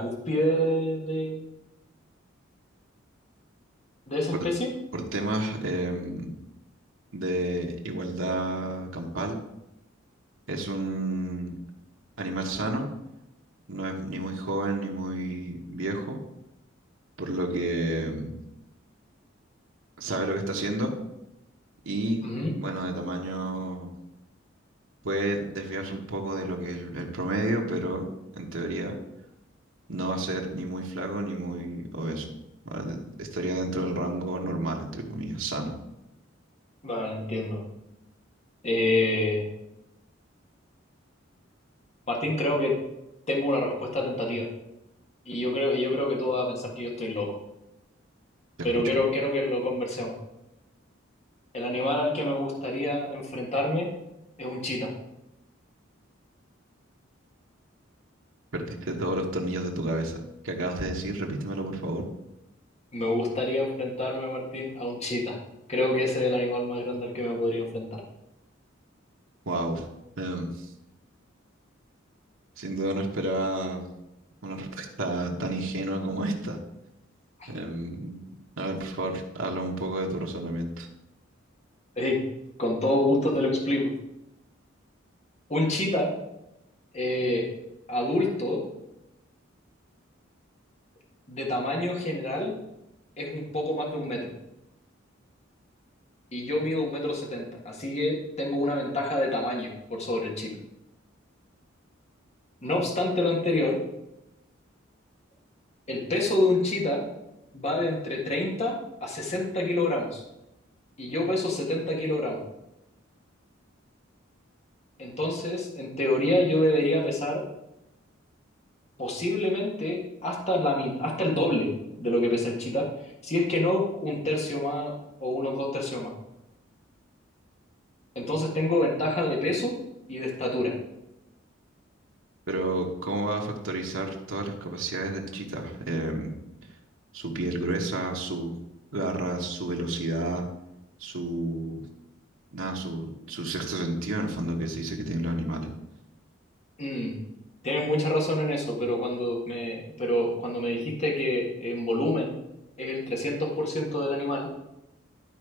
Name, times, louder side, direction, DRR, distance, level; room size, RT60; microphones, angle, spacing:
voice 1, 0.0-1.5 4.1-4.7 22.2-22.5 36.8-37.6 38.6-39.5 42.1-42.8 43.3-44.5 45.2-47.4 48.6-50.1 51.5-53.9 54.4-54.9 62.9-65.4 65.7-68.0 77.4-77.5 82.0-82.3 82.6-83.9 85.5-86.1 86.9-87.5 87.9-88.6 91.3-92.5 93.2-94.3 96.3-100.5 102.6-103.8 105.9-107.0 107.5-110.2 111.0-112.4 115.0-117.4 119.0-121.7 122.0-124.9 125.2-126.1 128.1-129.7 130.1-130.7 146.8-147.2 147.6-152.3 152.8-154.5, left 1 dB, 35° left, 0 dB, 1.6 m, -27 dB
voice 2, 4.9-6.4 7.1-9.4 10.5-11.5 12.2-12.9 13.7-16.2 17.2-18.4 20.0-20.9 21.8-22.2 22.6-23.9 25.0-28.1 28.3-28.9 29.9-32.3 32.6-35.8 58.5-62.1 69.5-69.9 70.2-70.7 72.6-73.9 74.4-76.6 77.5-78.2 78.6-80.9 132.5-136.3 137.1-138.5 138.9-140.5 141.0-141.9 142.5-145.7, right 1 dB, 85° right, 1 dB, 1.3 m, -31 dB
12.0 x 4.4 x 4.9 m, 0.90 s
head